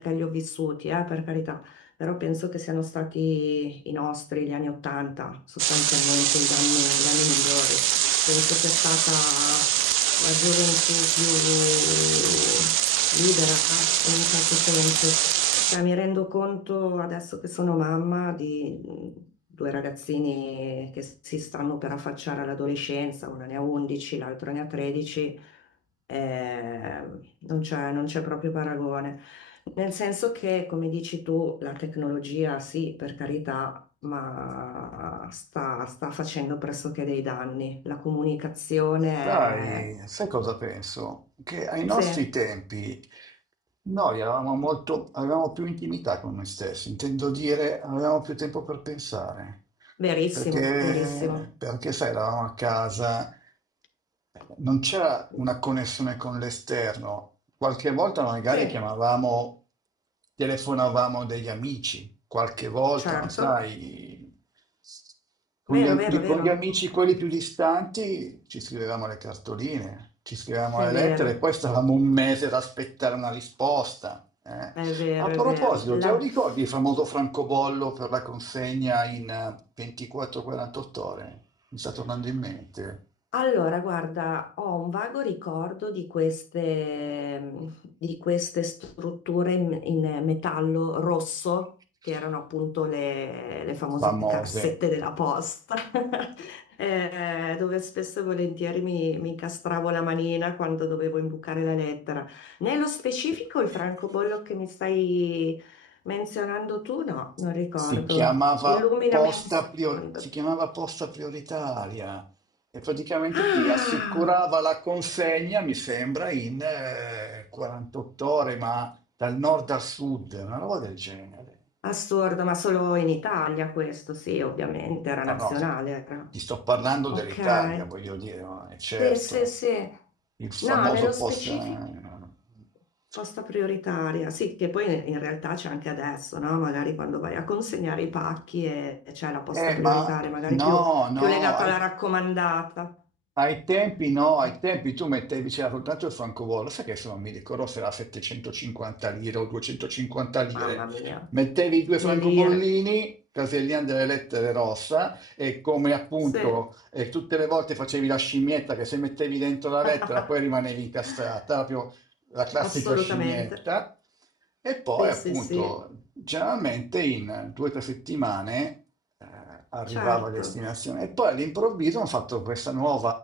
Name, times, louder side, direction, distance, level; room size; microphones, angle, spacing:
voice 1, 0.0-12.7 13.1-19.2 19.6-25.6 26.1-39.8 41.9-42.2 50.0-51.4 55.3-55.4 58.5-58.7 63.0-63.5 65.7-66.5 70.8-71.3 74.7-76.2 83.3-91.7 92.0-108.3 108.6-109.5 109.9-110.2 113.3-114.3 121.8-126.3 127.1-127.8 129.0-130.0 130.6-131.7 133.1-140.9 141.2-142.9 144.4-144.5 150.5-151.3 152.0-152.6 156.3-156.6 159.8-160.3 161.0-161.4 162.6-163.6 165.0-165.7 169.9-170.8, left 6 dB, 75° left, 1.2 m, -28 dB
sound 1, 5.6-15.8, right 13 dB, 85° right, 0.5 m, -22 dB
voice 2, 39.2-41.2 41.5-43.4 43.9-49.5 49.8-49.9 50.4-53.3 54.6-57.2 57.6-59.5 60.4-64.3 64.8-65.0 65.7-74.2 74.5-81.4 81.7-83.0 94.0-94.7 107.8-108.8 109.1-112.2 112.8-118.9 119.2-121.5 125.3-125.5 126.3-129.1 130.4-132.3 139.5-140.1 140.5-141.7 143.4-150.8 151.0-156.6 156.9-161.9 162.3-163.8 164.6-165.8 166.2-168.7 169.2-173.1, right 3 dB, 20° right, 0.9 m, -27 dB
8.9 x 6.2 x 2.3 m
cardioid pair, 90°, 20 cm